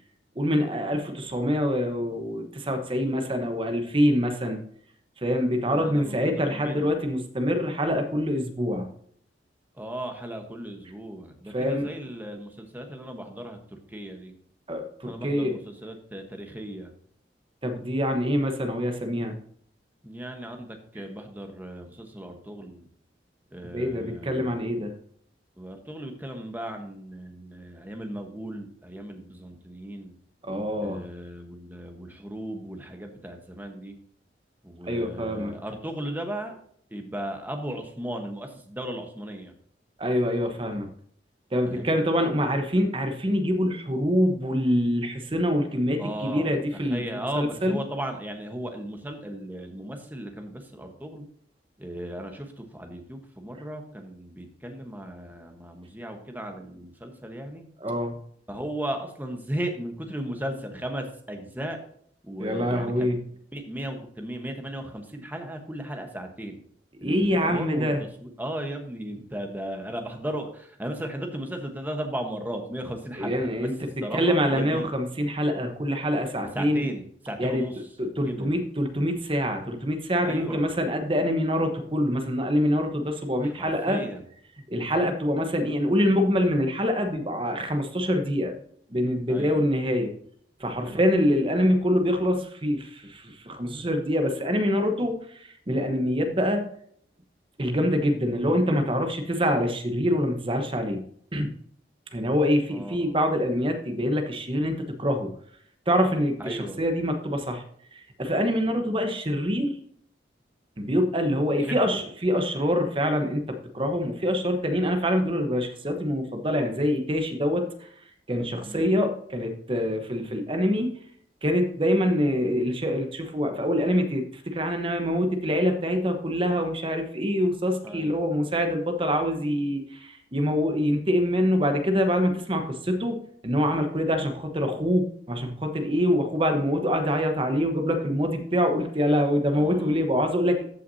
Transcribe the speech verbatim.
قول من ألف وتسعمية وتسعة وتسعين مثلا او ألفين مثلا، فاهم؟ بيتعرض من ساعتها لحد دلوقتي مستمر، حلقة كل اسبوع. اه، حلقة كل اسبوع ده كده زي فاهم؟ ال- المسلسلات اللي انا بحضرها التركية دي. بس انا بحضر تركيا. مسلسلات تاريخية. طب دي يعني ايه مثلا، او يا سميها؟ يعني عندك بحضر مسلسل ارطغرل. ده ايه ده، بيتكلم آه، عن ايه ده؟ ارطغرل بيتكلم بقى عن عن ايام المغول، ايام البيزنطيين، اه. آه، وال- والحروب والحاجات بتاعت زمان دي. ايوه فاهمك. وارطغرل ده بقى يبقى ابو عثمان المؤسس الدولة العثمانية. ايوه ايوه فاهمك. طب بيتكلم طبعا، هم عارفين عارفين يجيبوا الحروب والحصنة والكميات الكبيرة اه، دي في ال- تخيل. في اه بس هو المسلسل. طبعا يعني هو المسل... الممثل اللي كان بيمثل ارطغرل، آه، انا شفته في على اليوتيوب في مره كان بيتكلم مع مع مذيع وكده عن المسلسل يعني. اه. فهو اصلا زهق من كتر المسلسل، خمس اجزاء، يا ويعني كان لهوي. مية مية وتمانية وخمسين حلقه، كل حلقه ساعتين. ايه يا الاخراج عم ده؟ والتصوير، اه يا ابني انت ده انا بحضره. انا مثلا حضرت المسلسل ده ثلاث اربع مرات، مية وخمسين حلقه يعني انت بس بتتكلم الصراحه على جميل. مية وخمسين حلقة، كل حلقة ساعتين؟ ساعتين، ساعتين يعني ت- ونص كده. تلتمية تلتمية ساعة، تلتمية ساعة دي ممكن ايوه، مثلا قد انمي ناروتو كله. مثلا انمي ناروتو ده سبعمية حلقة. حرفيا. الحلقة بتبقى مثلا ايه، نقول المجمل من الحلقة بيبقى خمستاشر دقيقة بين البداية ايوه، والنهاية. فحرفيا ايوه، ال- الانمي كله بيخلص في في في خمستاشر دقيقة. بس انمي ناروتو من الانميات بقى الجامدة جدا، اللي هو انت ما تعرفش تزعل على الشرير ولا ما تزعلش عليه. يعني هو ايه، في في اه، بعض الانميات يبين لك الشرير اللي انت تكرهه، تعرف ان ايوه. الشخصيه دي مكتوبه صح. في انمي ناروتو بقى الشرير بيبقى اللي هو ايه، في أش... بتحبه. في اشرار فعلا انت بتكرههم، وفي اشرار تانيين انا فعلا دول بيبقى شخصياتي المفضله. يعني زي ايتاشي دوت، كان مم. شخصيه كانت آه، في ال... في الانمي كانت دايما آه، اللي, شا... اللي تشوفه في اول انمي ت- تفتكر عنها انها موتت العيله بتاعتها كلها ومش عارف ايه، وساسكي اللي ايوه، هو مساعد البطل عاوز ي... يمو... ينتقم منه. بعد كده بعد ما تسمع قصته ان هو عمل كل ده عشان خاطر اخوه، وعشان خاطر ايه، واخوه بعد ما موته قعد يعيط عليه وجاب لك الماضي بتاعه، قلت يا لهوي ده موته اه، ليه بقى. عاوز اقول لك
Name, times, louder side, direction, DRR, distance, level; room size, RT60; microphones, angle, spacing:
voice 1, 0.4-4.6 5.2-8.9 11.5-11.9 14.7-15.5 17.6-19.4 23.7-24.9 30.4-31.0 34.9-35.5 40.0-40.9 41.5-47.0 47.3-47.8 57.8-58.2 62.4-63.2 67.0-68.0 73.2-73.7 74.1-76.8 77.4-77.6 78.0-84.0 84.7-88.5 88.9-90.1 90.6-96.6 97.6-101.0 101.3-101.5 102.1-105.3 105.9-107.6 107.9-109.8 110.8-117.9 118.3-120.9 121.4-133.2 133.4-140.7, equal, 30° right, 6 dB, 1.1 m, -25 dB
voice 2, 5.7-6.9 9.7-14.3 15.0-16.9 20.0-22.9 23.5-24.6 25.6-30.2 30.8-34.0 34.6-36.6 36.9-39.5 41.6-42.1 46.0-51.3 51.8-57.7 58.5-61.8 62.2-63.2 63.5-66.6 67.0-73.7 74.0-74.9 76.5-77.9 78.3-78.5 80.2-80.8 83.4-84.2 89.3-89.6 90.8-91.0 102.7-103.2 106.4-106.8 111.6-112.0 118.6-119.0 127.8-128.2 139.5-140.0, right 1 dB, 10° right, 4 dB, 1.1 m, -36 dB
13.5 x 5.9 x 2.8 m, 0.64 s
head